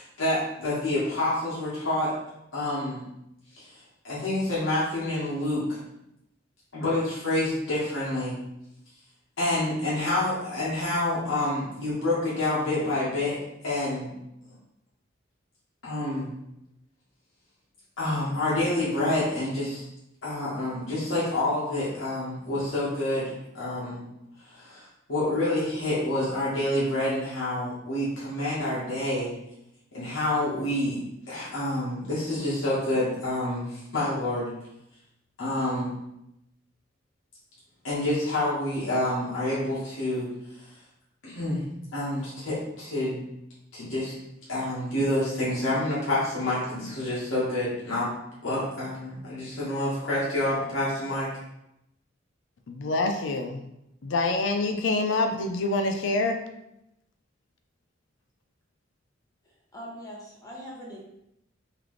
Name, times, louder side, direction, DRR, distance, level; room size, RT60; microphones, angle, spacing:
voice 1, 0.0-2.1 2.5-3.0 3.5-5.8 6.7-8.3 9.4-13.4 13.6-14.1 14.4-14.5 15.8-16.3 18.0-19.8 20.2-24.0 24.4-29.3 29.9-31.0 31.3-34.5 35.4-35.9 37.8-40.3 41.2-41.6 41.9-43.2 43.7-44.1 44.5-48.1 48.4-51.3, left 1 dB, 85° left, -9 dB, 1.3 m, -28 dB
voice 2, 52.7-53.7 54.0-56.4, left 2 dB, 70° left, 6 dB, 0.4 m, -26 dB
voice 3, 59.4-61.0, equal, 20° left, -4 dB, 1.0 m, -42 dB
3.8 x 3.2 x 3.1 m, 0.83 s
head